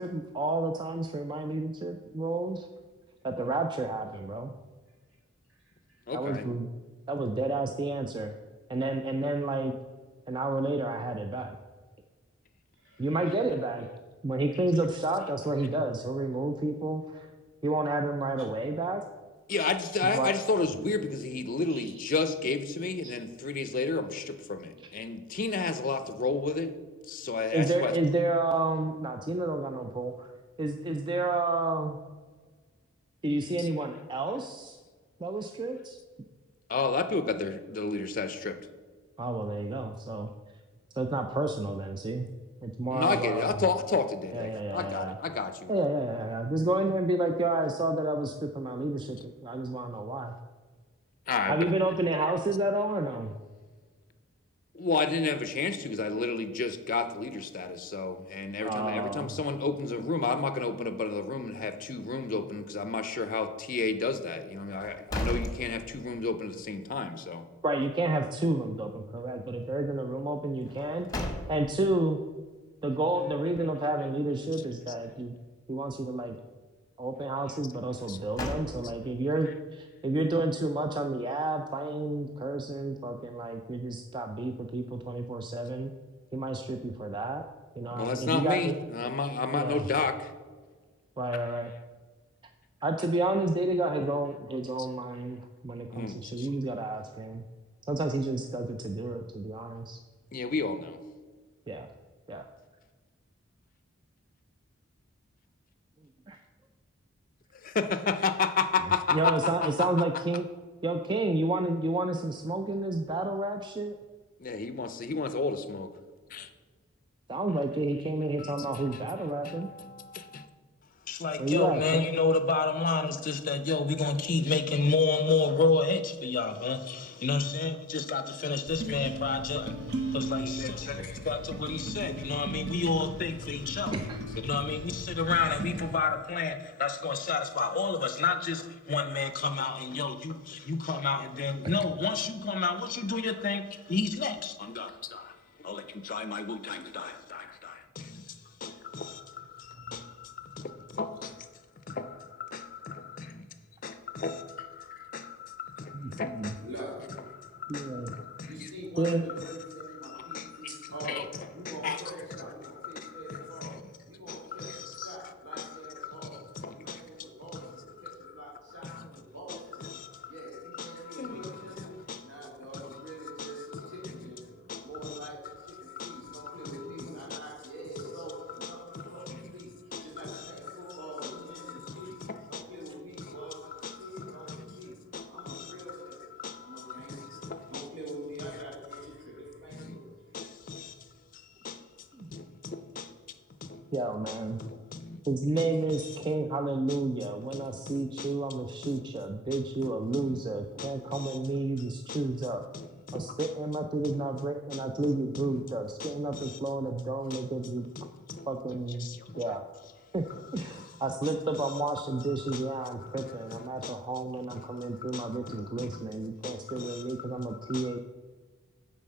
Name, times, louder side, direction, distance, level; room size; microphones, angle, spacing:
voice 1, 0.0-2.7 3.2-4.5 6.1-6.7 7.1-8.3 8.7-9.8 10.3-11.6 13.0-13.9 14.2-17.3 17.6-19.0 20.0-20.3 27.5-30.3 30.6-32.0 33.2-34.8 35.2-36.0 39.2-40.3 40.9-42.3 42.6-43.5 44.3-45.2 45.7-50.4 51.5-53.3 58.6-59.3 67.6-71.1 71.5-72.2 72.8-75.3 75.7-76.4 77.0-85.9 86.3-87.4 87.8-88.8 89.5-89.9 91.2-91.7 92.8-97.4 97.9-100.0 101.7-101.9 102.3-102.5 106.3-106.4 108.8-110.5 110.8-114.0 117.3-119.7 121.4-122.2 130.9-131.2 133.9-134.2 155.9-156.5 157.7-158.1 159.0-159.2 192.1-192.3 193.9-194.6 195.3-202.6 203.1-207.9 208.5-209.1 209.4-209.6 210.1-210.3 210.5-218.0, right 2 dB, 20° right, 0.3 m, -31 dB
voice 2, 5.5-6.0 12.8-13.1 19.5-19.7 21.7-22.0 23.0-23.1 156.6-157.0 158.5-170.0 170.3-184.9 185.3-190.2, right 1 dB, 70° right, 2.7 m, -45 dB
voice 3, 6.1-6.5 14.8-14.9 19.5-26.7 27.1-27.9 33.6-33.7 36.7-38.6 42.9-45.7 51.3-51.6 54.7-67.4 78.1-78.2 87.9-90.3 94.8-94.9 95.9-96.5 100.3-101.0 107.6-109.9 114.4-115.9 116.3-116.5 118.4-119.0 119.4-120.5 121.1-134.1 134.4-148.3 148.6-151.5 151.9-153.5 153.8-156.6 157.4-158.7 159.0-159.5 160.0-161.3 161.7-162.0 162.8-163.8 164.3-165.2 165.5-167.0 167.5-167.7 168.1-168.2 168.8-169.1 169.5-170.3 170.7-172.2 172.7-172.9 173.3-173.8 174.7-175.2 175.9-176.8 177.3-177.4 178.6-179.3 179.9-180.8 181.2-182.1 182.5-182.6 183.2-183.3 183.8-184.8 185.1-185.7 186.4-187.8 189.7-190.0 190.3-191.0 191.3-191.8 192.3-193.1 193.6-193.9 194.3-195.2 195.6-196.1 196.9-197.0 197.5-198.3 198.8-199.0 199.5-200.4 200.8-201.4 202.1-202.2 202.7-203.5 204.1-204.3 204.7-205.6 206.0-206.6 207.3-207.4 208.0-208.5 209.0-209.5 210.3-210.9 211.2-211.7 212.5-212.6 213.0-214.0 214.5-216.1 216.4-217.9, left 4 dB, 40° left, 0.5 m, -32 dB
sound 1, 64.7-66.4 66.7-66.8 70.6-71.9 77.9-79.2, left 1 dB, 20° left, 0.9 m, -36 dB
sound 2, 128.7-135.9, right 1 dB, 50° right, 0.9 m, -37 dB
8.9 x 4.2 x 6.5 m
head